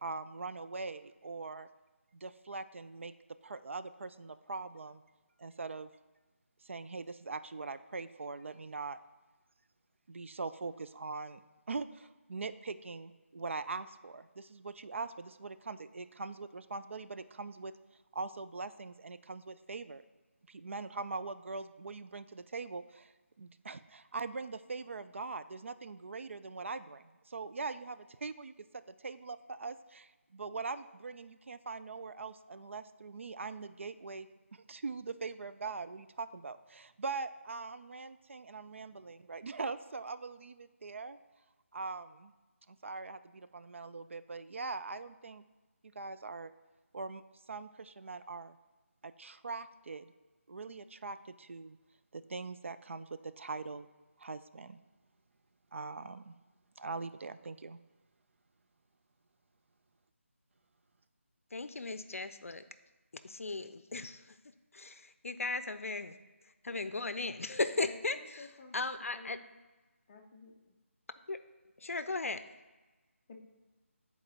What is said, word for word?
um, run away or deflect and make the, per the other person the problem instead of saying, hey, this is actually what I prayed for. Let me not be so focused on nitpicking what I asked for. This is what you asked for. This is what it comes. It, it comes with responsibility, but it comes with also blessings, and it comes with favor. Men are talking about what girls, what you bring to the table. I bring the favor of God. There's nothing greater than what I bring. So yeah, you have a table. You can set the table up for us. But what I'm bringing, you can't find nowhere else unless through me. I'm the gateway to the favor of God. What are you talking about? But uh, I'm ranting and I'm rambling right now, so I'm going to leave it there. Um, I'm sorry I have to beat up on the men a little bit. But yeah, I don't think you guys are, or some Christian men are attracted, really attracted to the things that comes with the title husband. Um, I'll leave it there. Thank you. Thank you, Miss Jess. Look, see, you guys have been have been going in. um, I, I, sure, go ahead.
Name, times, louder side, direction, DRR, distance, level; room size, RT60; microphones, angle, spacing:
voice 1, 0.0-1.7 2.2-3.1 3.4-5.0 5.4-5.9 6.6-9.0 10.1-11.4 11.7-17.7 18.1-20.0 20.5-41.2 41.7-42.3 42.7-45.4 45.8-46.5 46.9-48.6 49.0-50.1 50.5-51.8 52.1-53.9 54.2-54.8 55.7-56.3 56.8-57.8, right 4 dB, 60° right, 12 dB, 0.3 m, -42 dB
voice 2, 61.5-62.6 63.2-66.2 66.6-68.5 68.7-69.4 71.3-71.4 71.8-72.4, left 3 dB, 80° left, 12 dB, 0.5 m, -37 dB
voice 3, 67.8-68.8 69.1-69.4 70.1-70.7 73.3-73.4, left 3 dB, 20° left, 2 dB, 0.6 m, -52 dB
9.9 x 4.1 x 2.9 m, 1.2 s
figure-of-eight pair, 160°, 7 cm